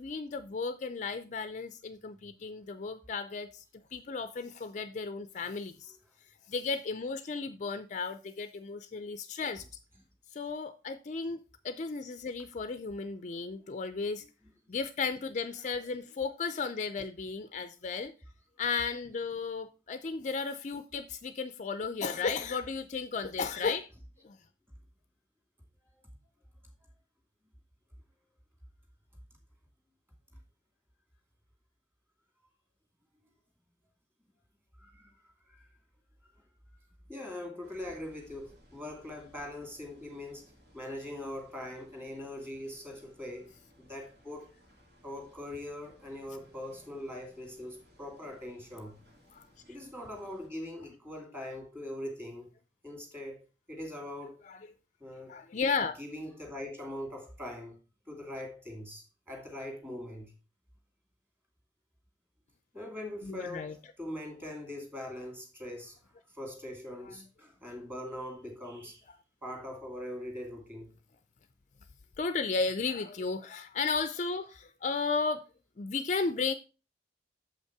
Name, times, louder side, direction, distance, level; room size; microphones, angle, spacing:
voice 1, 0.0-6.0 6.5-9.7 10.3-14.3 14.7-18.1 18.6-23.9 24.2-24.4 49.3-49.5 54.5-54.6 55.3-56.0 63.2-63.8 67.0-67.2 72.2-75.4 75.8-76.5, left 4 dB, 40° left, 0.4 m, -34 dB
voice 2, 34.8-35.7 37.1-43.5 43.8-44.5 45.0-48.9 49.7-52.5 52.8-54.4 55.0-55.4 55.8-57.8 58.1-60.3 62.7-66.0 66.3-69.0 69.4-70.9, left 1 dB, 15° right, 2.4 m, -42 dB
sound 1, 37.6-50.5, equal, 60° right, 2.5 m, -61 dB
7.3 x 5.5 x 4.6 m
head